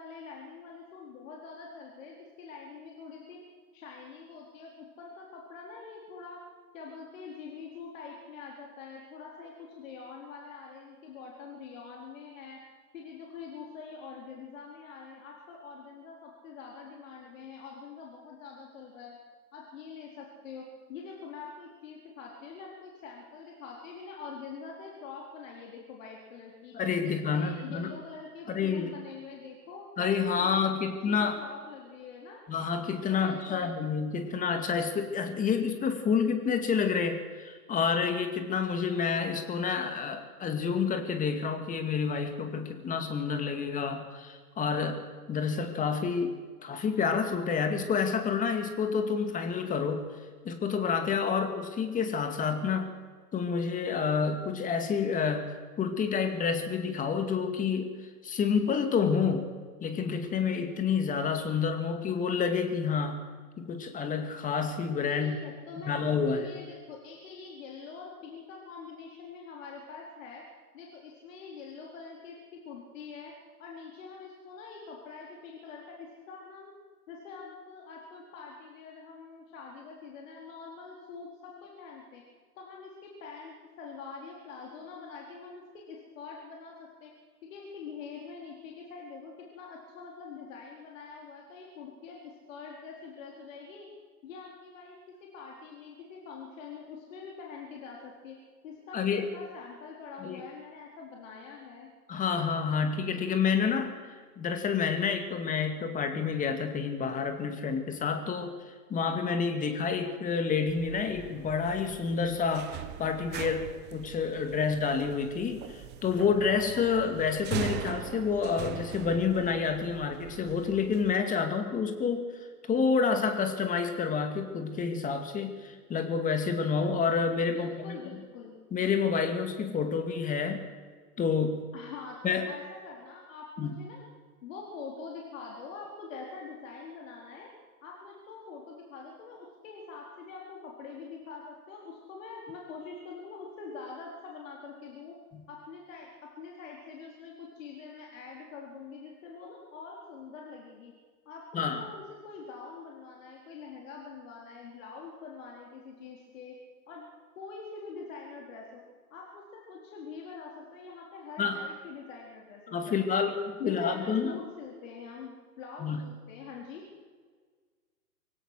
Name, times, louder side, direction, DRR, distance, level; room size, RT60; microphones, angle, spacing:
voice 1, 0.0-3.4 3.7-6.4 6.7-12.6 12.9-19.2 19.5-26.7 27.0-29.9 30.7-32.4 33.1-33.9 65.1-70.4 70.7-73.3 73.6-76.7 77.1-82.2 82.6-87.1 87.4-93.9 94.2-98.4 98.6-101.9 127.5-128.5 131.7-134.0 134.4-137.5 137.8-145.2 145.5-150.9 151.3-156.5 156.9-157.0 157.4-158.8 159.1-163.3 163.6-166.8, left 5 dB, 55° left, -1 dB, 4.3 m, -45 dB
voice 2, 26.7-27.9 28.5-28.9 30.0-31.4 32.5-45.0 45.3-50.1 50.4-52.9 53.3-57.9 58.2-59.5 59.8-63.3 63.6-65.4 65.9-66.4 98.9-99.3 100.2-100.4 102.1-104.0 104.4-113.7 113.9-122.3 122.7-128.2 128.7-130.7 131.2-131.7 132.2-132.5 133.6-133.7 145.3-145.4 151.5-151.9 161.4-161.6 162.7-164.4 165.8-166.1, left 6 dB, 15° left, 7 dB, 2.3 m, -29 dB
sound 1, 110.7-121.1, right 9 dB, 20° right, 1.2 m, -41 dB
24.5 x 16.5 x 6.4 m, 1.5 s
hypercardioid pair, 125°, 47 cm